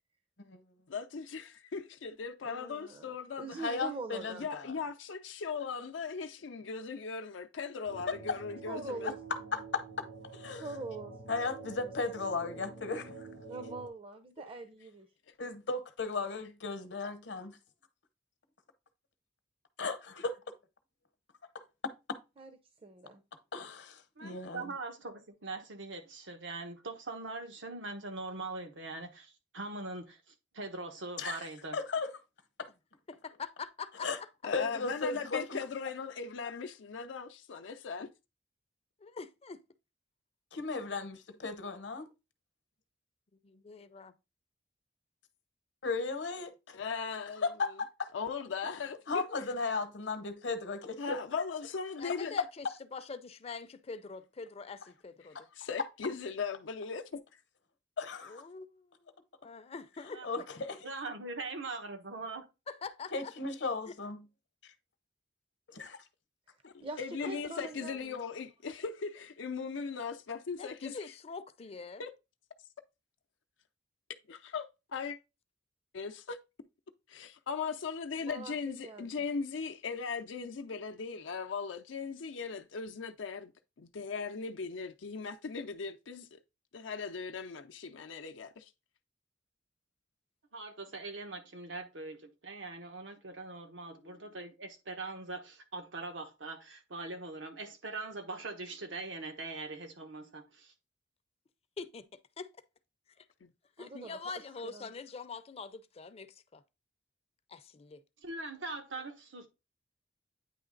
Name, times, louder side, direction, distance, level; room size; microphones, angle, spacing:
voice 1, 0.9-3.6 4.3-9.1 15.3-15.4 34.4-38.1 46.7-47.4 48.1-49.2 51.0-52.4 55.6-57.2 66.6-71.1 72.0-72.1 74.3-75.2 75.9-76.4 77.1-83.5 83.8-86.4 86.7-88.7 103.4-103.5, left 5 dB, 90° left, 0.5 m, -38 dB
voice 2, 2.4-4.5 8.7-9.2 10.6-11.1 11.6-11.9 13.5-15.1 22.4-22.5 22.8-23.2 66.8-68.0 78.2-79.1 103.8-104.2 104.7-104.9, right 3 dB, 30° right, 0.5 m, -43 dB
voice 3, 3.5-4.8 8.1-8.4 9.0-9.1 9.5-10.0 10.3-10.7 11.3-13.3 15.4-17.6 19.8-20.4 21.5-21.6 23.5-24.7 31.2-31.4 31.7-32.1 34.0-34.2 34.5-35.6 40.5-42.1 45.8-46.8 47.4-48.1 48.6-48.7 49.1-51.2 58.0-58.4 60.2-60.8 63.1-64.2 64.6-64.7 65.7-66.0 66.6-66.7 67.6-67.7 93.9-94.2, left 4 dB, 65° left, 0.9 m, -36 dB
sound 1, 7.8-13.9, right 3 dB, 70° right, 1.6 m, -48 dB
voice 4, 24.2-31.8 60.1-60.3 60.8-62.5 90.5-100.7 108.2-109.5, right 3 dB, 90° right, 1.2 m, -42 dB
voice 5, 33.1-34.3 39.0-39.6 43.4-44.1 52.0-52.7 52.9-55.5 58.3-59.1 59.4-60.2 62.7-63.3 63.9-64.0 68.0-68.3 70.6-72.0 101.8-102.1 102.4-102.5 103.2-103.3 103.8-106.6 107.5-108.0, left 4 dB, 35° left, 0.4 m, -44 dB
9.0 x 3.2 x 3.8 m
head